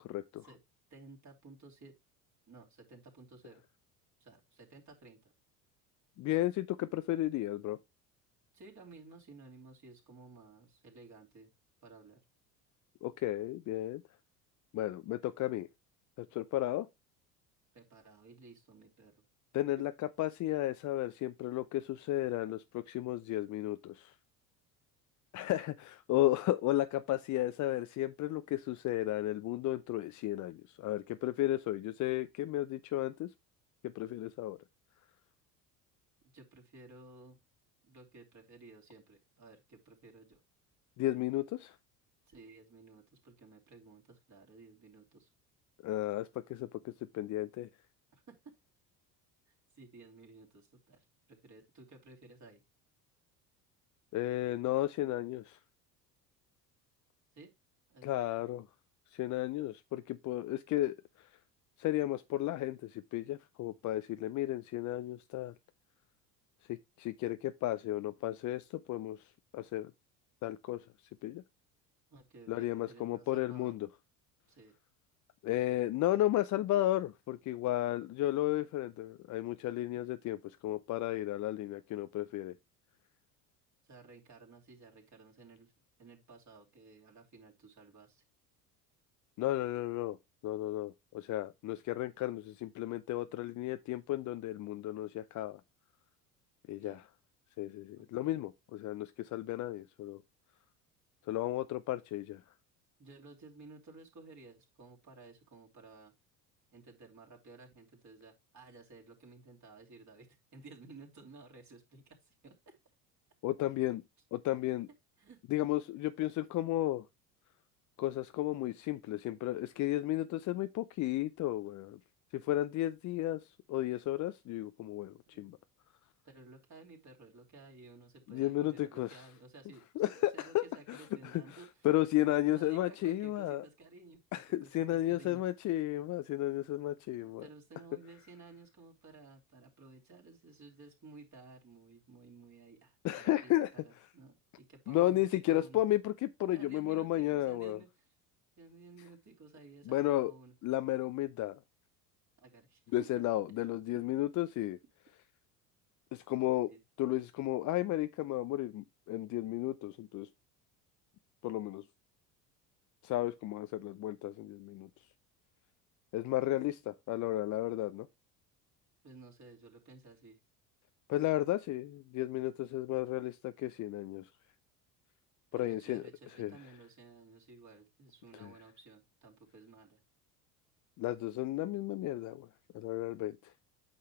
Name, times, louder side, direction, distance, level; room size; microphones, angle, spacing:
voice 1, 0.1-0.4 6.2-7.8 13.0-14.0 14.7-15.7 16.2-16.9 19.5-24.1 25.3-33.3 33.8-34.6 41.0-41.8 45.8-47.7 54.1-55.6 58.0-58.6 59.2-60.9 61.8-65.5 66.7-69.2 69.5-69.9 70.4-70.8 71.2-71.4 72.5-73.9 75.4-82.5 89.4-90.2 90.4-95.6 96.7-97.0 97.6-100.2 101.3-102.4 113.4-114.0 114.3-114.9 115.5-117.0 118.0-122.0 122.3-123.4 123.7-125.6 128.3-129.2 130.0-131.4 131.8-133.6 134.3-137.4 143.0-143.7 144.9-147.8 149.9-150.3 150.6-151.6 152.9-154.8 156.1-156.7 157.0-160.3 161.4-161.8 163.0-164.9 166.1-168.1 171.1-174.3 175.5-176.0 176.4-176.5 178.4-178.5 181.0-182.5 182.7-183.5, left 15 dB, 40° left, 0.5 m, -33 dB
voice 2, 0.9-1.9 2.5-3.6 4.2-5.3 8.5-11.5 11.8-12.2 17.7-19.2 36.3-37.4 37.8-40.4 42.2-45.3 48.1-48.6 49.5-52.6 57.3-57.5 57.9-58.4 72.1-73.7 74.5-74.7 83.9-85.7 86.0-88.2 96.8-97.0 98.0-98.3 103.0-106.1 106.7-112.8 115.2-115.7 125.3-125.4 126.2-131.9 132.3-135.4 137.4-145.8 146.5-148.1 148.6-150.5 152.4-152.8 156.7-156.8 169.0-170.4 175.5-180.0, right 3 dB, 35° right, 3.2 m, -55 dB
8.8 x 5.5 x 3.1 m
hypercardioid pair, 70°, 48 cm